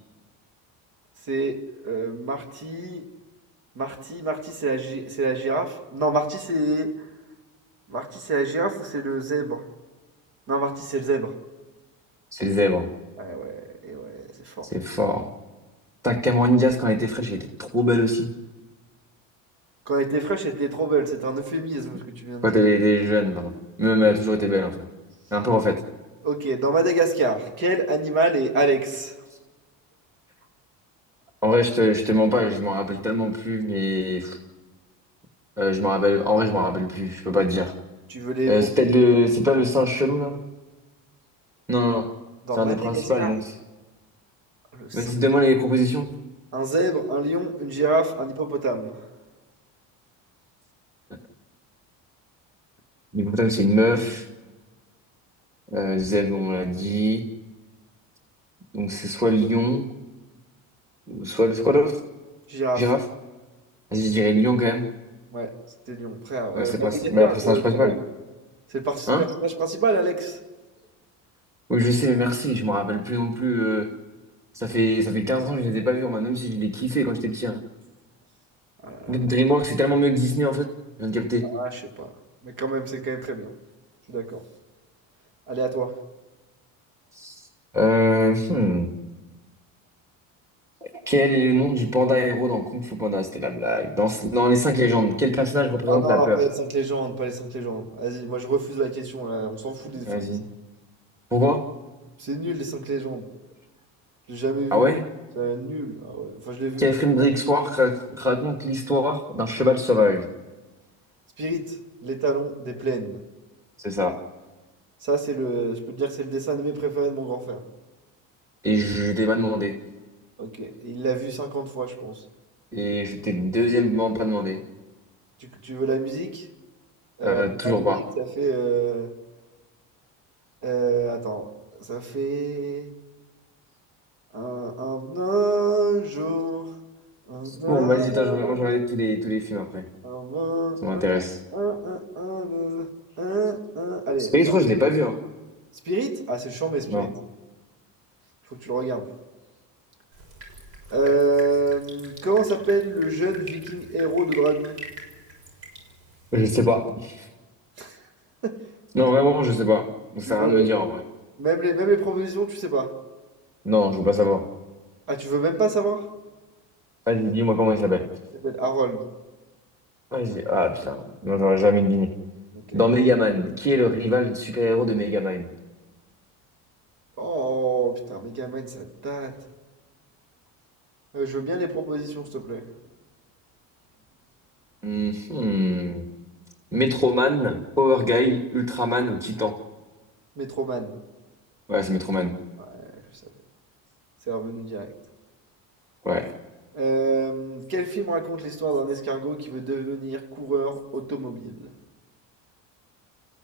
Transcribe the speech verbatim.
C'est euh, Marty. Marty, Marty c'est la, c'est la girafe. Non, Marty c'est. Marty c'est la girafe ou c'est le zèbre? Non, Marty c'est le zèbre. C'est le zèbre. Ouais, ouais, et ouais, c'est fort. C'est fort. Putain, Cameron Diaz, quand elle était fraîche, elle était trop belle aussi. Quand elle était fraîche, elle était trop belle. C'est un euphémisme ce que tu viens de Quand dire. elle était jeune, non. Même elle a toujours été belle, en fait. Elle est un peu refaite. Ok, dans Madagascar, quel animal est Alex? En vrai, je te, je te mens pas, je m'en rappelle tellement plus, mais. euh, je m'en rappelle. En vrai, je m'en rappelle plus, je peux pas te dire. Tu veux les Euh, c'est peut-être mots? le. C'est pas le singe chelou, là? Non, non, non. C'est Dans un des principaux, Madagascar, donc. le Vas-y, singe. donne-moi les propositions. Un zèbre, un lion, une girafe, un hippopotame. L'hippopotame, c'est une meuf. Euh, Zèbre, on l'a dit. Donc, c'est soit le lion, ou soit. C'est quoi l'autre? Girafe. Girafe? Vas-y, je dirais lion quand même. Ouais, c'était lion. Frère, Ouais, euh, c'est pas. n'hésitez Bah, le pas. personnage euh, principal. C'est le parti- Hein? personnage principal, Alex. Oui, je sais, mais merci, je me rappelle plus non plus. euh, Ça fait, ça fait quinze ans que je les ai pas vus, moi, même si je les kiffais quand j'étais petit, hein. DreamWorks, c'est tellement mieux que Disney, en fait. Je viens de capter. Ah, je sais pas. Mais quand même, c'est quand même très bien. Je suis d'accord. Allez, à toi. Euh, hmm. Quel est le nom du panda héros dans Kung Fu Panda? C'était la blague. Dans, dans les cinq légendes, quel personnage Ah représente la non, pas les peur? cinq légendes, pas les cinq légendes. Vas-y, moi je refuse la question là. On s'en fout des films. Vas-y. Pourquoi? C'est nul les cinq légendes. J'ai jamais Ah vu. ouais? C'est nul. Ah ouais. Enfin, je l'ai vu. Quel film d'histoire ra- raconte l'histoire d'un cheval sauvage? Spirit, l'étalon des plaines. C'est ça. Ça, c'est le. Je peux te dire que c'est le dessin animé préféré de mon grand frère. Et je t'ai pas demandé. Ok. Et il l'a vu cinquante fois, je pense. Et je t'ai deuxièmement pas demandé. Tu, tu veux la musique? Euh, Euh, La toujours musique, pas. ça fait. euh, euh, attends. Ça fait. Un, un, un jour. Un, Bon, vas-y, attends, je vais un, regarder tous les, tous les films après. un, Ça un, m'intéresse. un, un, un, un, un. Allez, Space, je crois que je l'ai pas vu, hein. Spirit? Ah, c'est chiant, mais Spirit. Non. Faut que tu le regardes. Euh, comment s'appelle le jeune viking héros de Dragon? Je sais pas. Non, vraiment, je sais pas. Ça sert à rien de me dire en vrai. Même les, même les propositions, tu sais pas. Non, je veux pas savoir. Ah, tu veux même pas savoir? Vas-y, dis-moi comment il s'appelle. Il s'appelle Harold. Vas-y. Ah putain, non, j'aurais jamais deviné. Ok. Dans Megaman, qui est le rival super-héros de Megaman? Oh putain, Megaman, ça date. Euh, je veux bien les propositions, s'il te plaît. Mhm. Metroman, Power Guy, Ultraman ou Titan? Metroman. Ouais, c'est Metroman. Ouais, je savais. C'est revenu direct. Ouais. Euh, quel film raconte l'histoire d'un escargot qui veut devenir coureur automobile?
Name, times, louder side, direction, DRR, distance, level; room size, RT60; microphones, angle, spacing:
voice 1, 1.3-1.6 1.8-3.0 3.8-6.9 7.9-9.6 10.5-11.3 13.2-14.7 19.9-22.6 26.2-29.1 38.1-38.7 42.5-43.3 44.7-45.1 46.5-48.9 62.5-62.8 65.3-65.5 65.9-68.0 68.7-70.4 78.8-79.3 81.4-82.1 82.4-83.5 84.1-84.4 85.5-85.9 95.9-100.3 102.2-103.3 104.3-104.9 105.4-107.3 111.4-111.8 112.0-113.2 115.0-117.6 120.4-122.2 125.4-126.5 127.2-127.9 128.2-129.1 130.6-131.5 131.8-132.9 134.3-136.7 137.3-138.7 140.0-141.1 141.5-142.9 143.2-144.3 145.9-147.1 148.6-149.1 150.9-154.8 157.8-158.0 158.4-158.5 159.0-159.3 160.3-160.7 161.4-162.9 165.1-166.1 168.4-169.0 172.7-172.8 177.2-179.3 181.1-182.6 190.4-190.9 192.7-192.9 194.3-194.9 196.7-201.7, right 3 dB, 70° right, 4 dB, 3.5 m, -26 dB
voice 2, 12.3-12.9 14.7-15.3 16.0-18.3 22.4-23.5 23.8-24.9 25.3-25.8 31.4-34.4 35.6-37.7 38.5-40.4 41.7-42.1 42.5-43.5 44.9-46.1 53.1-54.3 55.7-57.2 58.7-59.9 61.1-62.0 62.8-63.0 63.9-64.9 66.5-67.9 69.1-69.2 71.7-73.9 74.5-77.6 79.1-80.7 81.0-81.4 87.2-87.3 87.7-88.9 91.1-96.4 99.9-100.4 101.3-101.6 104.7-105.0 106.8-110.3 113.8-114.2 118.6-119.7 122.7-124.6 127.2-128.0 137.4-139.8 140.8-141.4 144.3-145.2 146.9-147.1 156.3-157.3 158.9-159.9 160.1-161.0 163.6-164.4 167.1-168.0 170.1-172.1 172.7-175.5 184.8-186.1 186.7-189.5 191.7-192.3 196.0-196.3, left 1 dB, 10° right, 2 dB, 2.6 m, -22 dB
Drip, 150.1-156.7, right 2 dB, 85° right, 6.8 m, -43 dB
29.0 x 16.0 x 10.0 m, 1.3 s
supercardioid pair, 95°, 38 cm